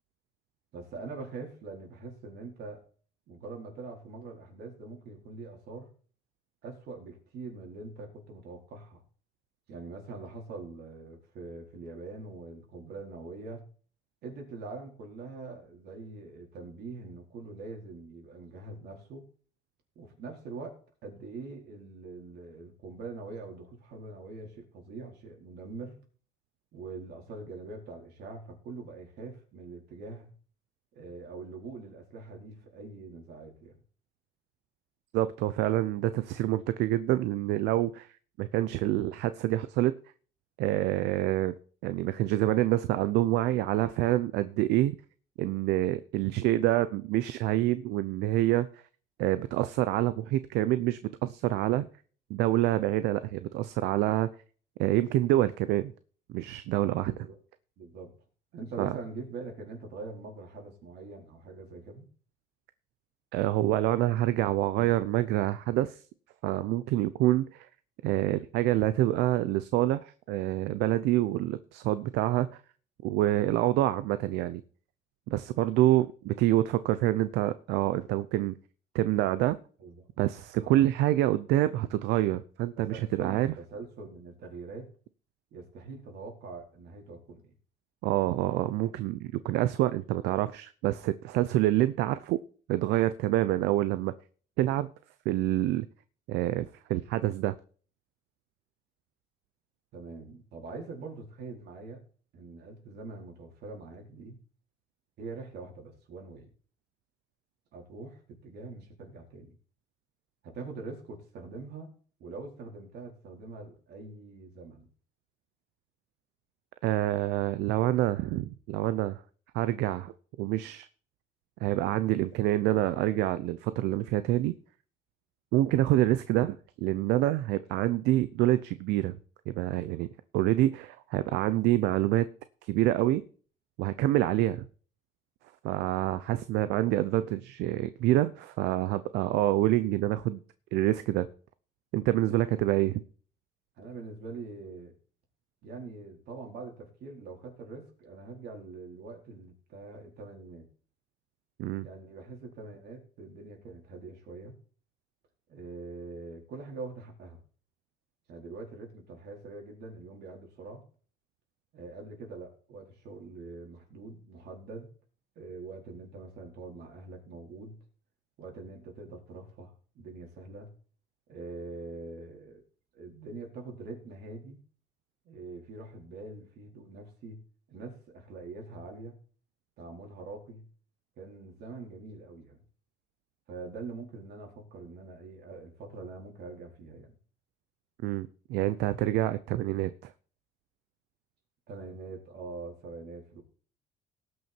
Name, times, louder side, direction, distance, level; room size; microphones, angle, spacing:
voice 1, 0.7-2.8 3.3-5.9 6.6-9.0 9.7-13.7 14.2-19.2 20.0-26.0 26.7-30.3 30.9-33.8 57.0-57.4 57.8-58.1 58.5-62.0 79.8-80.1 80.6-80.9 82.8-84.9 85.5-87.5 99.9-102.0 102.3-104.4 105.2-106.5 107.7-109.6 110.4-111.9 112.2-114.9 143.8-144.9 145.6-150.7 151.8-154.6 155.5-157.4 158.3-160.9 161.7-164.9 165.4-167.8 168.4-170.7 171.3-172.6 172.9-174.6 175.2-177.4 177.7-179.2 179.8-180.6 181.2-182.6 183.5-187.2 191.7-193.4, right 3 dB, 70° right, 4.4 m, -43 dB
voice 2, 35.1-38.1 38.4-39.9 40.6-41.5 41.8-45.0 45.4-48.8 49.2-51.9 52.3-54.3 54.8-55.9 56.3-57.1 58.8-58.9 63.3-66.0 66.4-67.7 68.0-72.5 73.0-74.6 75.3-78.5 78.9-79.6 80.2-83.5 88.0-92.4 92.7-94.1 94.6-94.9 95.3-95.8 96.3-97.5 116.8-119.2 119.5-120.1 120.4-120.9 121.6-124.5 125.5-126.6 126.8-129.1 129.5-130.1 130.3-132.3 132.7-133.2 133.8-134.6 135.6-140.4 140.7-141.3 141.9-143.0 151.6-151.9 188.0-189.9, right 15 dB, 90° right, 0.6 m, -27 dB
18.5 x 6.4 x 4.4 m
cardioid pair, 110°, 17 cm